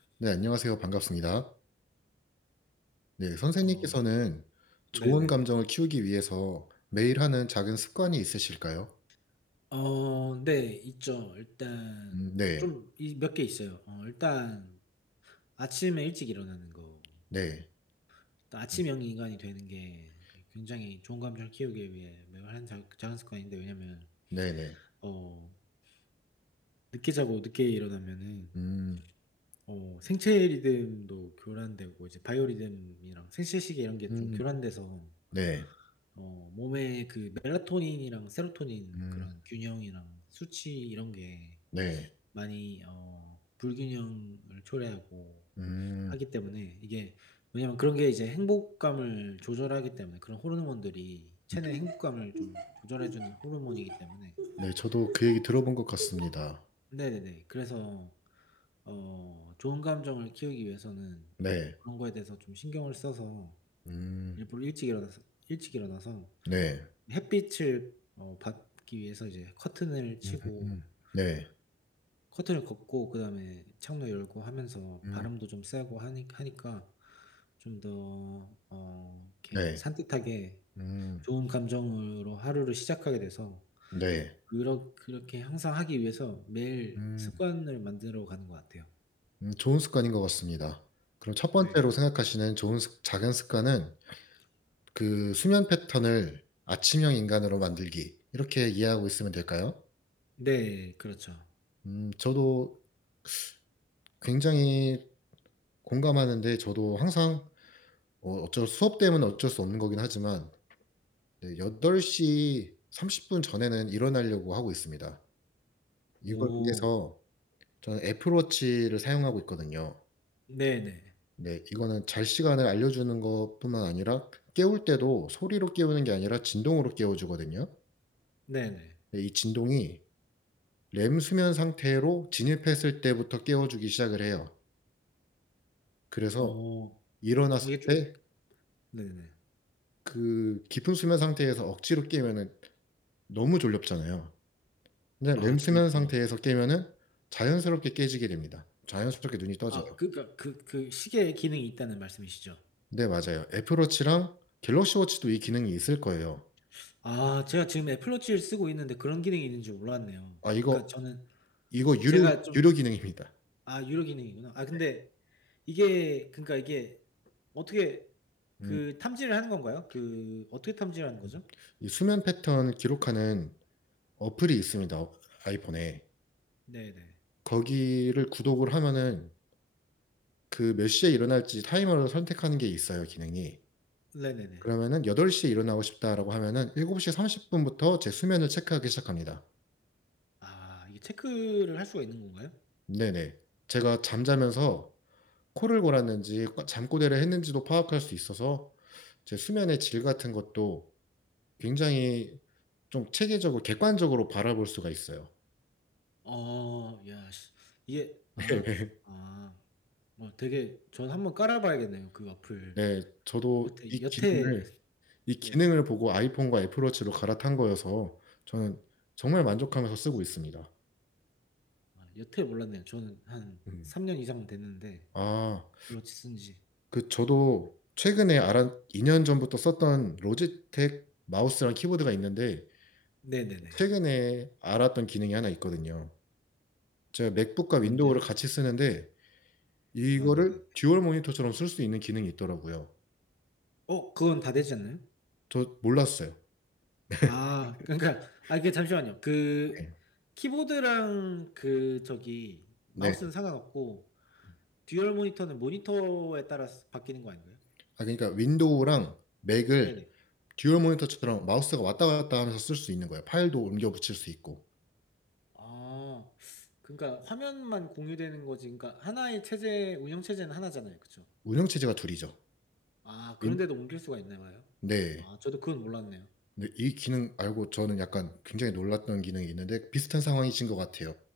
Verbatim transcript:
네, 안녕하세요. 반갑습니다. 네, 어 선생님께서는 좋은 네네. 감정을 키우기 위해서 매일 하는 작은 습관이 있으실까요? 어 네 있죠. 일단 음 네. 좀 이 몇 개 있어요. 어 일단 아침에 일찍 일어나는 거. 네. 또 음 아침형 인간이 되는 게 굉장히 좋은 감정을 키우기 위해 매일 하는 작 작은 습관인데, 왜냐면 네네. 어 늦게 자고 늦게 일어나면은 음 어 생체 리듬도 교란되고 이제 바이오 리듬이랑 생체 시계 이런 게 좀 음 교란돼서 네. 어 몸에 그 멜라토닌이랑 세로토닌 음 그런 균형이랑 수치 이런 게 네. 많이 어 불균형을 초래하고 음 하기 때문에, 이게 왜냐면 그런 게 이제 행복감을 조절하기 때문에, 그런 호르몬들이 체내 행복감을 좀 조절해 주는 호르몬이기 때문에. 네, 저도 그 얘기 들어본 것 같습니다. 네네네. 그래서 어 좋은 감정을 키우기 위해서는 네. 그런 거에 대해서 좀 신경을 써서 음 일부러 일찍 일어나서 일찍 일어나서 네. 햇빛을 어 받기 위해서 이제 커튼을 치고 음 네. 커튼을 걷고 그다음에 창문 열고 하면서 음 바람도 좀 쐬고 하니 하니까 좀 더 어 이렇게 네. 산뜻하게 음 좋은 감정으로 하루를 시작하게 돼서, 네. 그렇 그렇게 항상 하기 위해서 매일 음 습관을 만들어 가는 것 같아요. 음 좋은 습관인 것 같습니다. 그럼 첫 네. 번째로 생각하시는 좋은 습 작은 습관은 그 수면 패턴을 아침형 인간으로 만들기 이렇게 이해하고 있으면 될까요? 네. 그렇죠. 음 저도 굉장히 공감하는데 저도 항상 어 어쩔 수업 때문에 어쩔 수 없는 거긴 하지만 네 여덟 시 삼십 분 전에는 일어나려고 하고 있습니다. 이걸 오. 위해서 저는 애플 워치를 사용하고 있거든요. 네네. 네, 이거는 잘 시간을 알려주는 것뿐만 아니라 깨울 때도 소리로 깨우는 게 아니라 진동으로 깨워 주거든요. 네네. 네, 이 진동이 렘 수면 상태로 진입했을 때부터 깨워 주기 시작을 해요. 그래서 어. 일어났을 이게 좀. 때 네네. 그 깊은 수면 상태에서 억지로 깨면은 너무 졸렵잖아요. 근데 아 렘 수면 졸립죠. 상태에서 깨면은 자연스럽게 깨지게 됩니다. 자연스럽게 눈이 떠져요. 아 그러니까 그 그 시계에 기능이 있다는 말씀이시죠? 네, 맞아요. 애플 워치랑 갤럭시 워치도 이 기능이 있을 거예요. 아 제가 지금 애플워치를 쓰고 있는데 그런 기능이 있는 줄 몰랐네요. 아 그러니까 이거 저는 이거 유료 제가 좀. 유료 기능입니다. 아 유료 기능이구나. 아 근데 이게 그러니까 이게 어떻게 음 그 탐지를 하는 건가요? 그 어떻게 탐지를 하는 거죠? 이 수면 패턴 기록하는 어플이 있습니다, 어 아이폰에. 네네. 거기를 구독을 하면은 그 몇 시에 일어날지 타이머를 선택하는 게 있어요, 기능이. 네네네. 그러면은 "여덟 시에 일어나고 싶다."라고 하면은 일곱 시 삼십 분부터 제 수면을 체크하기 시작합니다. 아 이게 체크를 할 수가 있는 건가요? 네네. 제가 잠자면서 코를 골았는지 과 잠꼬대를 했는지도 파악할 수 있어서 제 수면의 질 같은 것도 굉장히 좀 체계적으로 객관적으로 바라볼 수가 있어요. 어 야 씨 이게 아 네네. 아 어 되게 저는 한번 깔아 봐야겠네요, 그 어플. 네. 저도 여태 이 여태. 기능을 이 네. 기능을 보고 아이폰과 애플 워치로 갈아탄 거여서 저는 정말 만족하면서 쓰고 있습니다. 아 여태 몰랐네요. 저는 한 음. 삼 년 이상 됐는데 아 애플워치 쓴 지. 그 저도 최근에 알아 이 년 전부터 썼던 로지텍 마우스랑 키보드가 있는데 네네네. 최근에 알았던 기능이 하나 있거든요. 제가 맥북과 윈도우를 뭔데요? 같이 쓰는데 아 이거를 네네. 듀얼 모니터처럼 쓸 수 있는 기능이 있더라고요. 어 그건 다 되지 않나요? 저 몰랐어요. 아 그러니까 아 이게 잠시만요. 그 네. 키보드랑 그 저기 네. 마우스는 상관없고 듀얼 모니터는 모니터에 따라서 바뀌는 거 아닌가요? 아 그러니까 윈도우랑 맥을 네네. 듀얼 모니터처럼 마우스가 왔다 갔다 하면서 쓸 수 있는 거예요. 파일도 옮겨 붙일 수 있고. 아 그러니까 화면만 공유되는 거지, 그러니까 하나의 체제 운영 체제는 하나잖아요. 그쵸? 운영 체제가 둘 이죠. 아 윈 그런데도 옮길 수가 있나 봐요? 네. 아 저도 그건 몰랐네요. 근데 이 기능 알고 저는 약간 굉장히 놀랐던 기능이 있는데 비슷한 상황이신 것 같아요.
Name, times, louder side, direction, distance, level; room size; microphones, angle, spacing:
voice 1, 0.2-1.5 3.2-4.4 5.0-6.6 6.9-8.9 12.1-12.6 17.3-17.6 24.3-24.7 28.5-29.0 34.1-34.4 35.3-35.7 38.9-39.3 41.7-42.1 45.6-46.1 54.6-56.6 61.4-61.7 63.9-64.4 66.4-66.9 70.2-70.8 71.1-71.5 75.0-75.3 79.5-79.8 80.8-81.2 83.9-84.3 87.0-87.3 89.4-90.8 91.2-94.2 95.0-96.4 96.7-99.7 101.8-102.7 103.2-103.5 104.2-105.0 105.9-107.4 108.2-110.5 111.4-115.2 116.2-117.1 117.8-119.9 121.4-124.2 124.6-127.7 129.1-130.0 130.9-134.5 136.1-136.5 137.2-138.1 140.1-142.5 143.3-144.3 145.2-146.9 147.3-148.6 148.9-149.9 152.9-154.3 154.6-156.4 160.4-160.8 161.7-163.3 168.6-168.8 171.8-173.5 174.2-175.1 175.4-176.0 177.5-179.3 180.5-183.6 184.6-189.4 192.9-193.3 193.7-194.8 195.6-198.6 198.9-200.8 201.6-202.4 202.9-205.3 208.4-208.9 212.8-214.6 215.3-218.1 218.5-218.8 219.2-220.7 223.7-223.9 225.1-225.9 226.9-227.7 228.0-231.0 231.3-232.6 233.8-236.1 237.1-239.0 239.9-242.9 245.5-246.3 247.1-247.3 253.0-253.1 258.0-259.1 259.4-259.9 260.6-264.6 271.4-272.3 273.4-273.6 274.8-275.2 276.6-281.1, left 3 dB, 45° left, 0.6 m, -28 dB
voice 2, 3.6-3.9 4.9-5.3 9.7-12.3 12.6-14.8 15.3-17.0 18.1-18.2 18.5-20.1 20.5-24.0 24.4-24.7 25.0-25.5 26.9-28.5 29.7-35.1 36.2-41.5 41.9-42.0 42.3-45.4 46.1-54.3 56.9-58.1 58.9-63.5 64.4-65.2 65.5-66.2 67.1-67.9 68.2-68.6 68.9-70.7 72.3-77.3 77.6-80.5 81.2-84.0 84.5-88.9 91.6-91.7 100.4-101.4 116.2-116.9 120.5-121.1 128.5-128.9 136.4-136.9 137.6-138.0 138.9-139.3 145.4-146.1 149.7-152.6 156.7-160.4 160.7-161.2 162.1-162.6 163.7-165.0 165.7-166.9 167.5-168.0 168.6-171.4 176.7-177.1 184.1-184.7 190.4-192.5 206.2-208.1 208.4-208.6 209.1-209.5 210.2-212.7 213.6-214.7 215.4-215.6 222.0-223.6 223.9-225.0 225.9-226.5 233.2-233.8 237.8-238.2 240.1-240.4 243.9-245.0 247.2-249.8 250.4-252.6 252.9-254.0 254.9-257.6 259.8-260.0 265.5-271.0 273.0-274.6 275.2-276.3, left 2 dB, 65° left, 1.0 m, -35 dB
Laughter, 51.6-55.5 56.0-56.4, right 2 dB, 65° right, 1.2 m, -39 dB
15.5 x 12.5 x 3.8 m
head